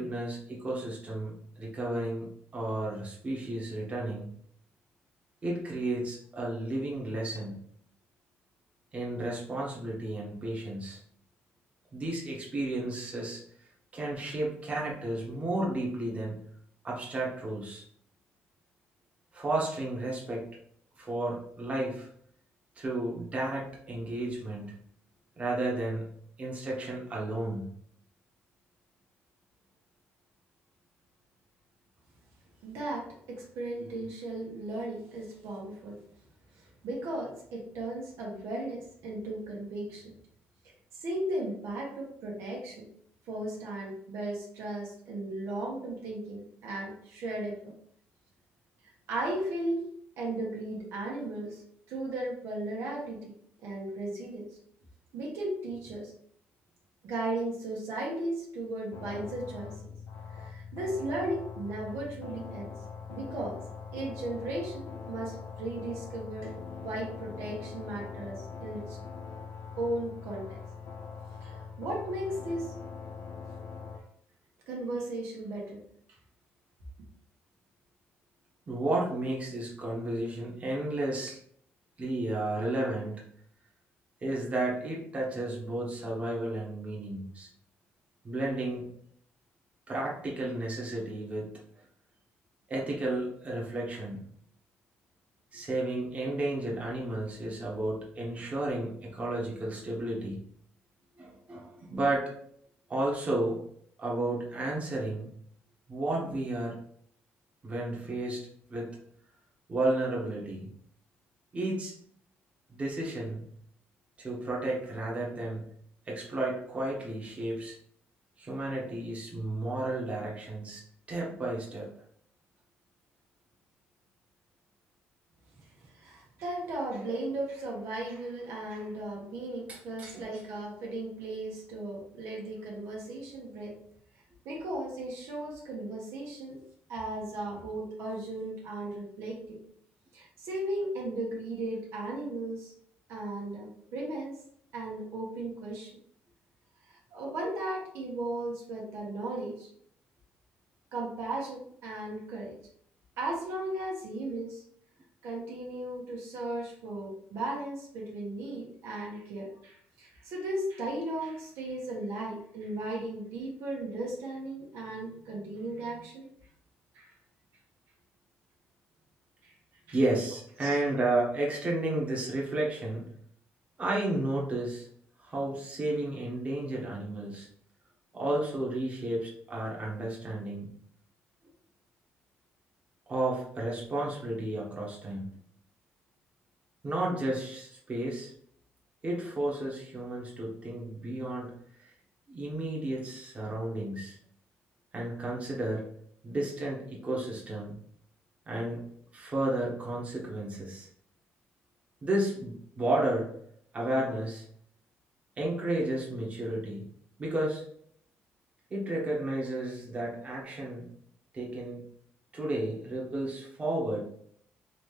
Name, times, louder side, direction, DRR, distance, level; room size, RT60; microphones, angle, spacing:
voice 1, 0.0-4.3 5.4-7.5 8.9-11.0 11.9-13.4 13.9-16.4 16.8-17.8 19.3-20.5 21.0-22.1 22.8-24.7 25.4-26.0 26.4-27.7 33.8-33.9 78.7-81.4 82.0-83.3 84.2-87.5 88.2-88.9 89.9-91.5 92.7-94.2 95.5-100.4 101.2-102.3 102.9-103.6 104.0-105.3 105.9-106.8 107.6-108.9 109.7-110.7 111.5-111.9 112.7-113.4 114.2-115.7 116.1-117.8 118.4-120.8 121.1-121.9 129.7-130.2 169.9-173.1 173.8-174.9 175.2-177.5 178.1-180.7 183.1-185.3 186.8-188.3 189.0-191.5 191.8-191.9 192.3-194.2 194.9-195.9 196.2-197.8 198.5-198.8 199.1-200.9 202.0-203.3 203.7-204.4 205.4-206.9 207.2-207.6 208.7-210.9 211.3-211.8 212.3-214.1, right 1 dB, 30° right, -3 dB, 1.3 m, -32 dB
voice 2, 32.6-36.0 36.5-40.1 40.9-42.8 43.3-47.7 49.1-49.8 50.2-51.6 51.9-53.3 53.6-54.4 55.1-56.1 57.0-59.7 60.3-62.7 63.1-63.6 63.9-66.5 66.8-69.0 69.8-70.6 71.4-72.7 74.7-75.8 125.8-133.7 134.4-136.6 136.9-139.6 140.1-142.7 143.1-144.4 144.7-145.9 146.9-149.7 150.9-152.5 153.2-154.6 155.2-166.3 166.9-167.1 169.4-169.5 169.9-170.0 170.6-170.8, right 1 dB, 90° right, -2 dB, 1.3 m, -36 dB
sound 1, 58.9-74.0, left 5 dB, 80° left, 0.7 m, -42 dB
4.1 x 3.0 x 3.3 m, 0.66 s
cardioid pair, 120°, 4 cm